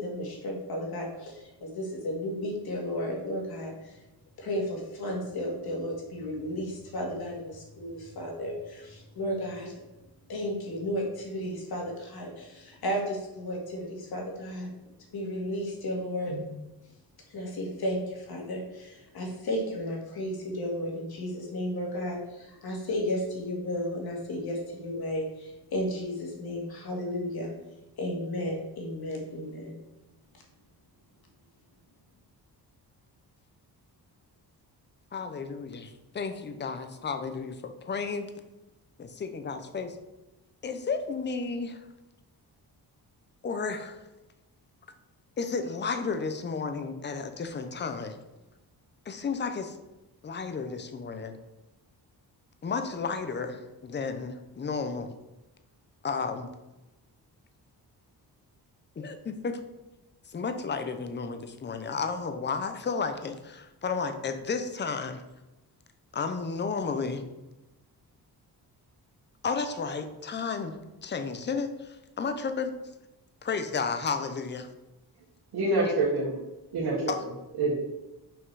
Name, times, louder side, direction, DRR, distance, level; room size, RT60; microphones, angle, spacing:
voice 1, 0.0-4.0 4.4-9.9 10.3-14.7 15.1-16.4 17.3-27.5 28.0-29.7, left 1 dB, 65° left, 0 dB, 2.1 m, -33 dB
voice 2, 35.1-35.9 36.1-38.3 39.0-39.9 40.6-41.8 43.4-44.0 45.4-48.2 49.1-49.7 50.2-51.3 52.6-53.6 53.8-55.1 56.0-56.5 59.0-59.5 60.3-65.2 66.1-67.2 69.4-71.7 72.2-72.7 73.4-74.7 77.1-77.2, left 5 dB, 25° left, 8 dB, 0.7 m, -32 dB
voice 3, 75.5-76.4 76.7-77.1 77.6-77.7, right 2 dB, 70° right, -5 dB, 1.8 m, -26 dB
6.0 x 5.3 x 4.8 m, 1.0 s
wide cardioid pair, 150°, 40 cm